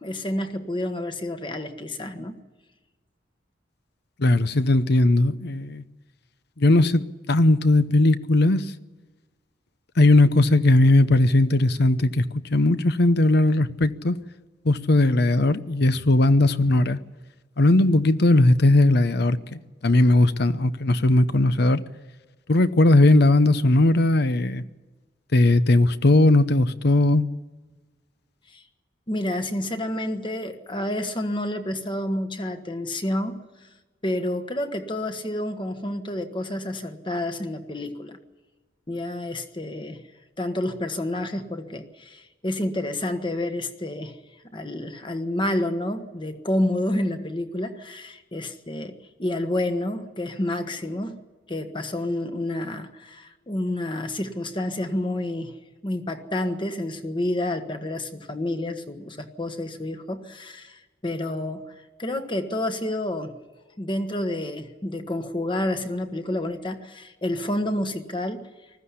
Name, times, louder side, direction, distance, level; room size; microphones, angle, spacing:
voice 1, 0.0-2.4 28.5-28.6 29.1-33.4 34.0-38.2 38.9-40.0 40.4-44.2 44.5-51.2 51.5-55.6 55.8-61.7 62.0-63.4 63.8-68.5, left 1 dB, 25° left, 1.4 m, -29 dB
voice 2, 4.2-5.8 6.6-8.7 10.0-12.2 12.5-14.2 14.6-17.0 17.6-21.8 22.5-24.6 25.3-27.2, left 2 dB, 65° left, 0.8 m, -18 dB
20.0 x 14.5 x 10.0 m
head